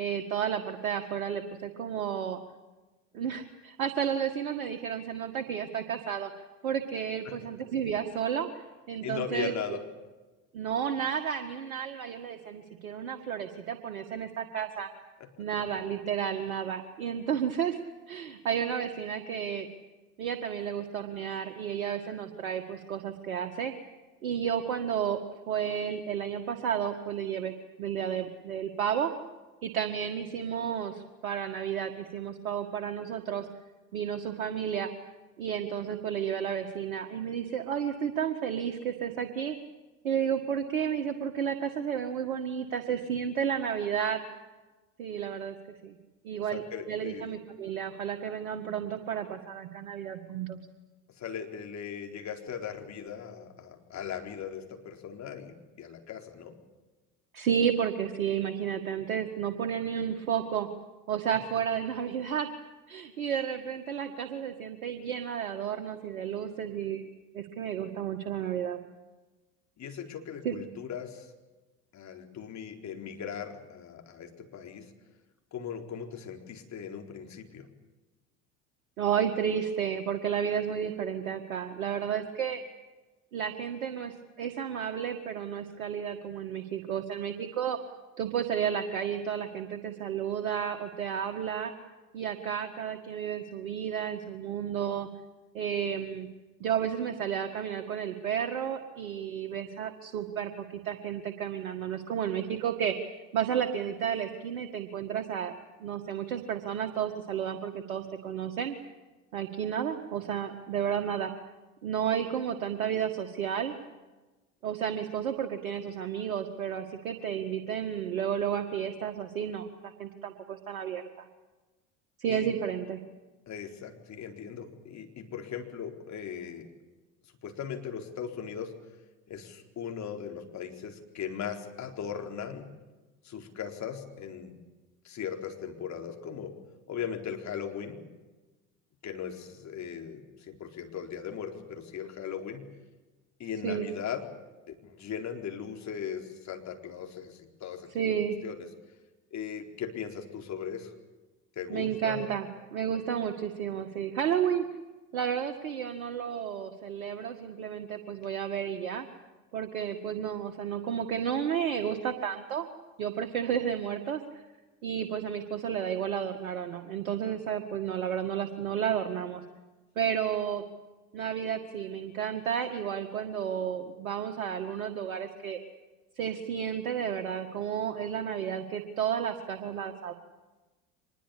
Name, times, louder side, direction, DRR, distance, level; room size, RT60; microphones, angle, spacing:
voice 1, 0.0-2.4 3.1-9.5 10.5-14.9 15.4-17.8 18.1-19.7 20.2-23.7 24.2-25.2 25.5-29.1 29.6-33.5 33.9-34.9 35.4-39.6 40.0-44.2 45.0-45.6 45.8-46.0 46.2-50.6 57.3-60.7 61.1-62.5 62.9-67.0 67.3-68.8 70.4-70.6 79.0-82.6 83.3-87.8 88.2-91.7 92.1-95.1 95.5-96.3 96.6-105.5 105.8-108.7 109.3-111.3 111.8-113.8 114.6-121.3 122.2-123.0 143.6-143.9 147.9-148.4 151.7-154.6 155.1-159.1 159.5-162.7 163.0-164.4 164.8-169.4 170.0-170.6 171.1-175.6 176.2-180.1, right 8 dB, 70° right, 4 dB, 1.9 m, -32 dB
voice 2, 9.0-9.8 15.2-15.3 46.5-47.4 51.2-56.6 69.8-71.3 71.9-74.9 75.5-77.7 122.3-122.5 123.5-126.7 127.4-128.7 129.3-132.7 133.2-134.5 135.0-136.6 136.9-138.0 139.0-142.7 143.4-144.3 144.7-147.9 148.4-148.7 149.3-150.9 151.6-152.3, left 8 dB, 40° left, 3 dB, 4.3 m, -38 dB
25.0 x 21.5 x 8.5 m, 1.2 s
figure-of-eight pair, 70°, 42 cm